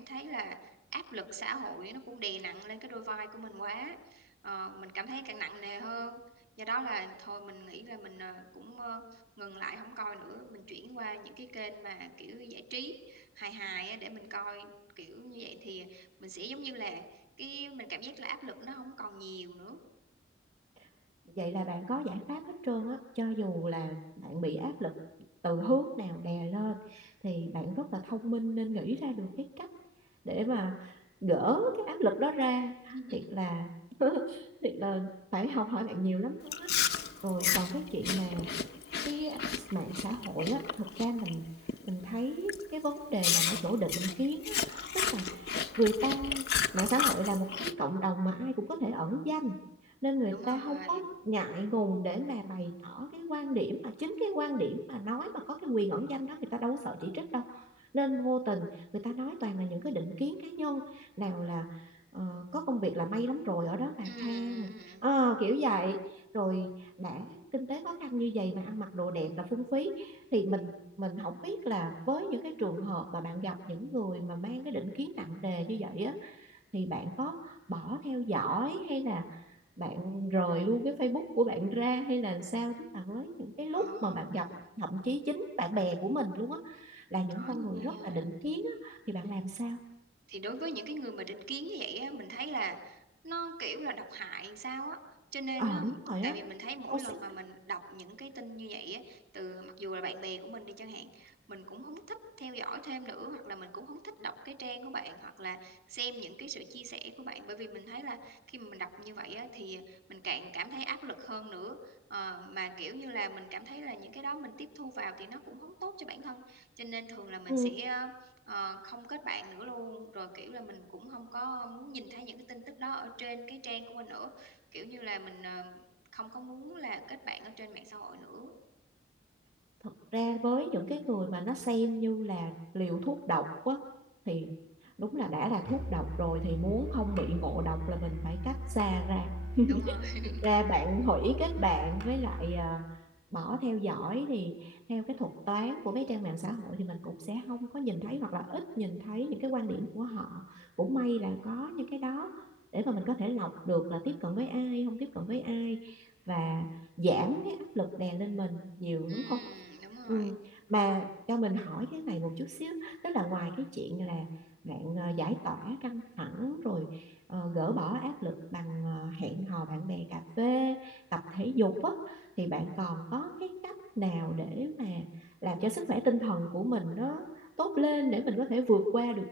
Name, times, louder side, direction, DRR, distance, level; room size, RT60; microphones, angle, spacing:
voice 1, 0.0-6.2 6.6-19.8 32.9-33.3 50.3-51.1 64.0-65.1 83.7-84.6 87.3-88.3 90.3-95.0 95.3-96.0 96.2-118.1 118.5-125.8 126.1-128.5 139.7-140.5 159.1-160.3, right 3 dB, 60° right, 5 dB, 3.1 m, -41 dB
voice 2, 21.3-24.9 25.4-29.7 30.2-33.7 34.0-37.0 37.2-38.5 39.0-41.4 41.9-46.5 46.7-49.6 49.8-57.7 57.9-70.7 71.0-79.4 79.8-84.5 84.8-89.8 95.6-96.3 96.9-97.0 117.5-117.7 129.8-133.8 134.2-134.5 134.8-139.9 140.2-143.0 143.3-152.4 152.7-156.7 157.0-159.4 160.1-164.3 164.6-179.3, right 1 dB, 40° right, 4 dB, 1.5 m, -33 dB
Chewing mastication, 36.5-41.3 41.7-42.0 42.5-42.6 43.2-47.7, left 8 dB, 60° left, 1.1 m, -33 dB
Musical instrument, 135.6-142.8, equal, 85° right, 4.6 m, -38 dB
27.5 x 25.5 x 7.9 m, 0.88 s
head